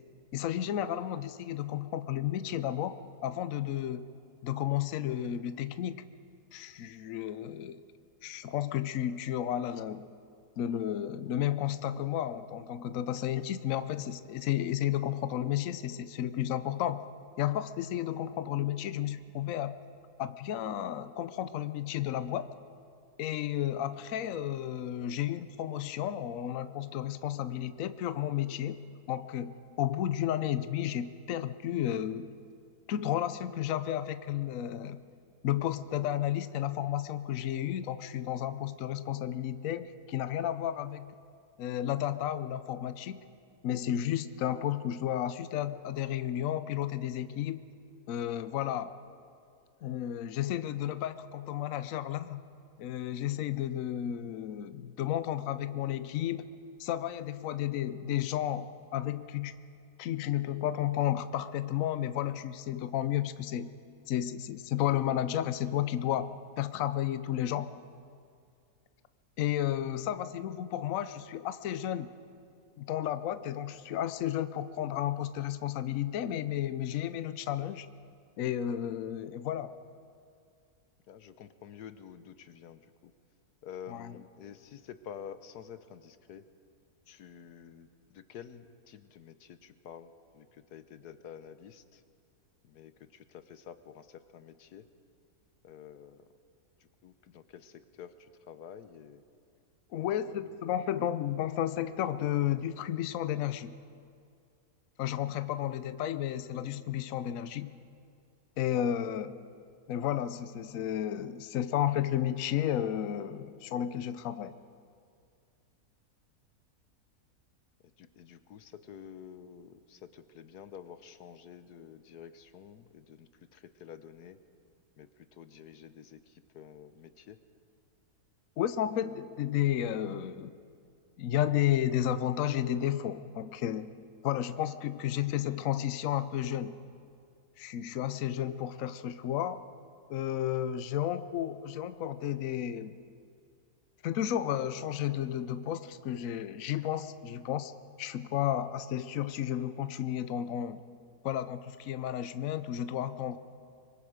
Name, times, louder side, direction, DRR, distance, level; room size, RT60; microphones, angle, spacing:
voice 1, 0.3-4.1 4.4-6.0 6.5-7.8 8.2-10.1 10.6-17.0 17.4-19.7 20.2-22.5 23.2-28.8 29.1-32.3 32.9-35.0 35.4-41.1 41.6-43.2 43.6-47.7 48.1-48.9 49.8-52.4 52.8-56.5 56.8-59.5 60.0-63.7 64.1-67.7 69.4-72.1 72.8-77.9 78.4-79.7 83.9-84.1 99.9-103.7 105.0-107.7 108.6-109.4 109.9-114.6 128.6-130.6 131.2-133.9 134.2-136.8 137.6-139.6 140.1-143.0 144.0-147.7 148.0-150.8 151.2-153.4, left 11 dB, 65° left, 12 dB, 1.0 m, -32 dB
voice 2, 81.1-83.1 83.6-86.5 87.1-92.0 92.6-94.9 95.6-96.3 96.8-99.2 99.9-100.5 108.6-108.9 117.8-124.4 125.0-127.4, left 8 dB, 85° left, 11 dB, 1.4 m, -49 dB
25.0 x 22.5 x 5.0 m, 2.3 s
omnidirectional pair, 1.6 m